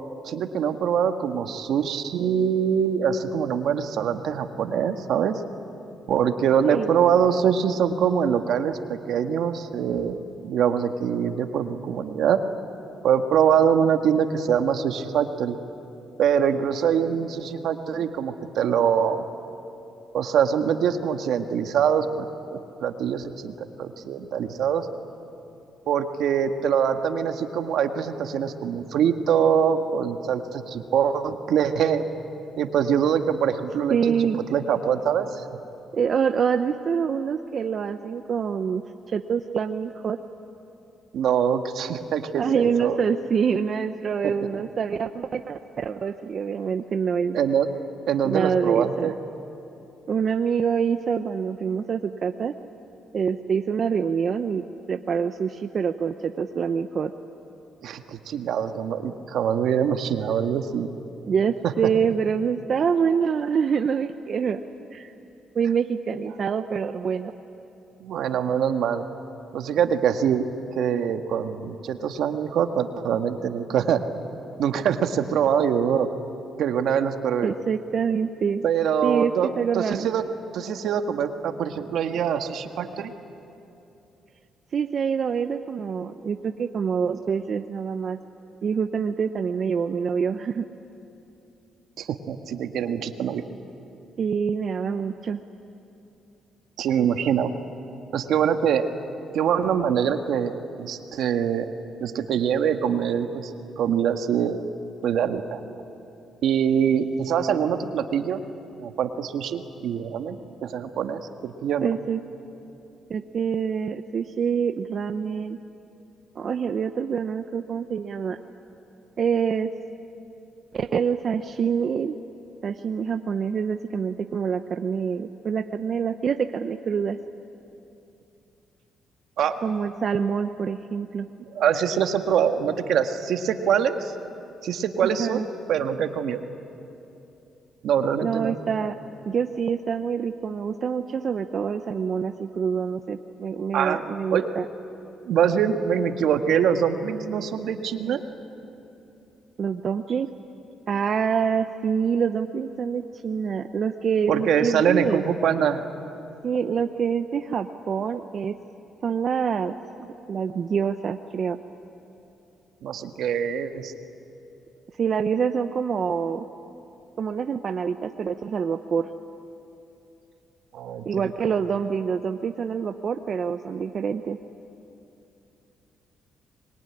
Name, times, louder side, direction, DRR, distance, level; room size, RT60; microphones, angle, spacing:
voice 1, 0.2-5.4 6.1-12.4 13.0-15.6 16.2-19.2 20.1-23.5 23.8-24.9 25.9-32.0 32.6-34.2 34.5-35.4 41.1-43.0 47.3-47.7 48.1-49.2 57.8-60.9 68.0-69.0 69.5-70.5 70.8-74.0 74.6-76.1 76.6-77.5 78.6-80.2 80.5-83.1 92.0-93.4 96.8-97.5 98.1-98.8 99.3-101.7 102.0-104.6 105.0-105.6 106.4-108.4 108.8-111.9 129.4-129.5 131.4-134.1 134.6-135.4 135.7-136.4 137.8-138.6 143.7-144.0 144.3-144.6 145.3-148.2 154.3-155.8 162.8-163.9 170.7-171.2, right 8 dB, 75° right, 7 dB, 1.6 m, -24 dB
voice 2, 33.9-34.4 35.9-38.8 39.1-40.2 42.4-47.4 48.2-49.1 50.1-52.5 53.1-57.1 61.3-64.6 64.9-65.1 65.5-67.3 77.4-78.6 79.0-80.1 84.7-88.2 88.6-90.6 94.2-95.4 111.8-112.2 113.1-115.6 116.4-118.4 119.2-119.7 120.7-122.2 122.6-127.2 129.6-131.3 135.0-135.5 138.2-139.0 139.3-144.7 149.6-150.3 150.9-155.2 156.4-158.6 159.0-159.7 160.3-161.6 165.0-166.5 167.2-169.1 171.0-174.4, right 6 dB, 50° right, 8 dB, 0.8 m, -26 dB
25.0 x 22.5 x 9.9 m, 2.8 s
cardioid pair, 90°, 0 cm